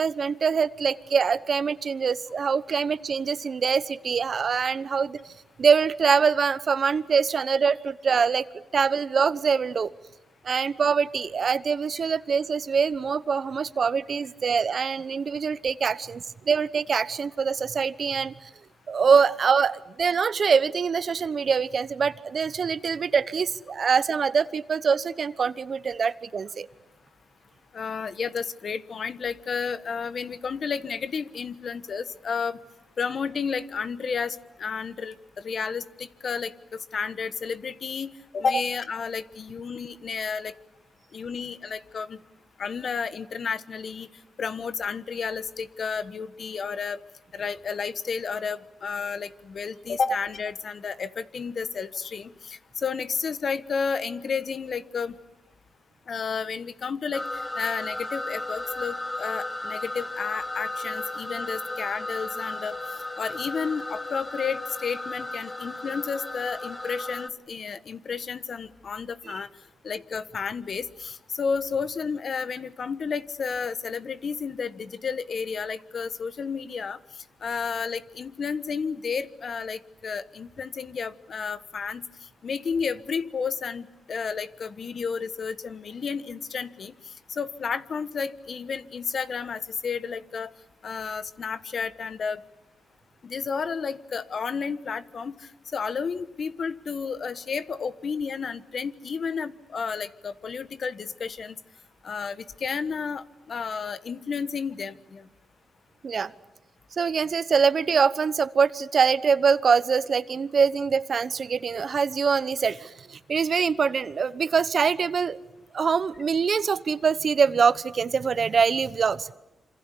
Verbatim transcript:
as mental health, like yeah, climate changes, how climate changes in their city, uh, and how th- they will travel one, from one place to another to tra- like travel vlogs they will do. And poverty, uh, they will show the places where more po- how much poverty is there, and individual take actions, they will take action for the society. And oh, uh, they'll not show everything in the social media, we can say, but they'll show little bit, at least uh, some other peoples also can contribute in that, we can say. Uh, yeah, that's great point. Like uh, uh, when we come to like negative influences, uh, promoting like unreal unrealistic uh, like standard celebrity may uh, like uni uh, like uni like um, un, uh, internationally promotes unrealistic uh, beauty or a, ri- a lifestyle or a uh, like wealthy standards and uh, affecting the self stream. So next is like uh, encouraging like. Um, uh, when we come to like uh, negative effects, look uh, negative a- actions, even the scandals and uh, or even appropriate statement can influences the impressions uh, impressions on, on the fan, like a fan base. So social uh, when you come to like uh, celebrities in the digital area, like uh, social media uh, like influencing their uh, like uh, influencing your uh, fans, making every post and uh, like a video research a million instantly. So platforms like even Instagram, as you said, like a uh, uh, Snapchat and uh, these are like uh, online platforms, so allowing people to uh, shape opinion and trend, even a, uh, like uh, political discussions, uh, which can uh, uh, influencing them. Yeah. Yeah. So we can say celebrity often supports charitable causes, like encouraging their fans to get in. As you only said, it is very important, uh, because charitable, how millions of people see their vlogs. We can say for their daily vlogs,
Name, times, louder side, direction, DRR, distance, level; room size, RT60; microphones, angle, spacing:
voice 1, 0.0-5.3 5.6-8.5 8.7-9.9 10.4-18.5 18.9-26.7 69.2-69.4 106.0-106.3 107.0-115.4 115.7-119.3, right 6 dB, 55° right, 16 dB, 1.0 m, -24 dB
voice 2, 27.7-32.6 33.0-40.5 41.1-42.2 42.6-44.1 44.4-47.0 47.3-55.1 56.1-57.2 57.5-62.7 63.2-69.5 69.8-77.0 77.4-82.0 82.4-86.9 87.3-90.5 90.8-92.4 93.2-101.6 102.0-105.3, left 5 dB, 55° left, 13 dB, 1.3 m, -31 dB
sound 1, 57.1-67.3, left 2 dB, 15° left, 1.4 m, -34 dB
27.0 x 26.0 x 8.4 m, 0.94 s
cardioid pair, 70°, 0 cm